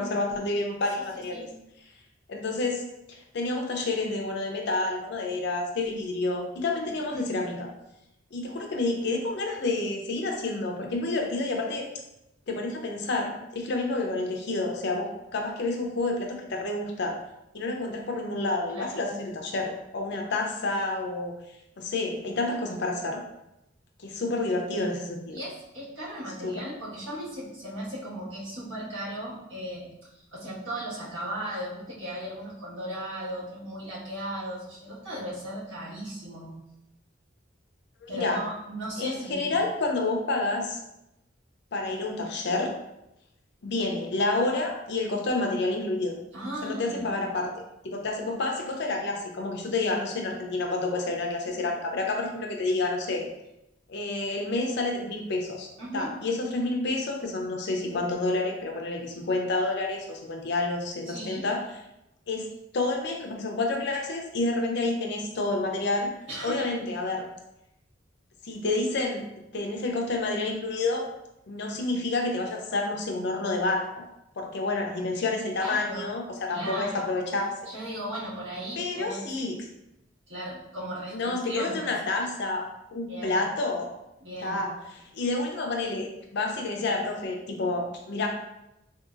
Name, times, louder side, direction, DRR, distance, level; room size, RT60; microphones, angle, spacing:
voice 1, 0.0-1.4 2.3-2.8 3.1-7.7 8.3-11.9 12.5-17.1 17.5-21.3 21.8-23.2 24.0-25.4 26.4-26.6 38.0-38.4 39.0-40.8 41.7-42.7 43.6-46.1 46.6-47.5 47.8-53.2 53.9-55.7 55.9-61.6 62.3-62.5 62.7-66.1 66.4-67.3 68.4-69.2 69.5-71.0 71.5-74.0 74.4-77.5 78.8-79.5 81.1-83.9 84.4-84.7 85.1-86.1 86.3-88.3, left 2 dB, 65° left, 2 dB, 0.6 m, -29 dB
voice 2, 1.0-1.5 6.8-7.3 18.7-19.0 25.3-36.5 38.1-39.6 46.3-47.1 55.8-56.1 61.1-61.5 66.3-66.7 75.1-75.2 75.6-76.1 76.5-77.1 77.6-79.3 80.3-81.9 83.1-83.4 84.2-84.6, right 1 dB, 70° right, -8 dB, 1.5 m, -37 dB
3.8 x 2.7 x 2.4 m, 0.88 s
head